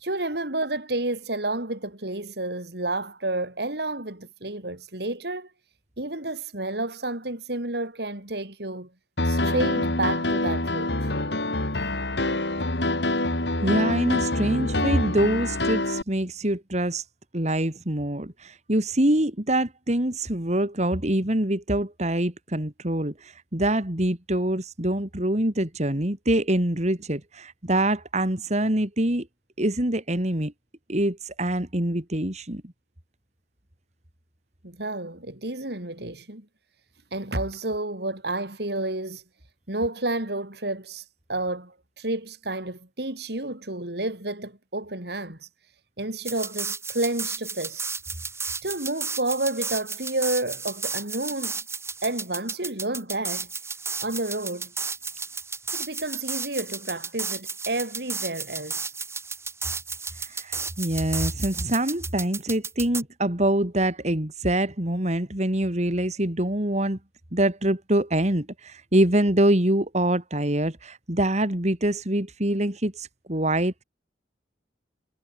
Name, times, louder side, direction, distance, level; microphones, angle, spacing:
voice 1, 0.0-5.5 6.0-8.9 9.2-11.0 34.6-36.5 37.1-39.2 39.7-41.0 41.3-45.5 46.0-47.9 48.6-51.6 52.0-53.5 54.0-54.7 55.7-58.8, right 2 dB, 65° right, 4.4 m, -30 dB
Piano, 9.2-16.0, left 2 dB, 70° left, 3.4 m, -26 dB
voice 2, 13.6-17.0 17.3-29.3 29.6-30.5 30.9-32.6 60.2-67.0 67.3-73.8, right 1 dB, 40° right, 3.1 m, -25 dB
sound 1, 46.2-63.0, right 5 dB, 15° right, 2.5 m, -33 dB
head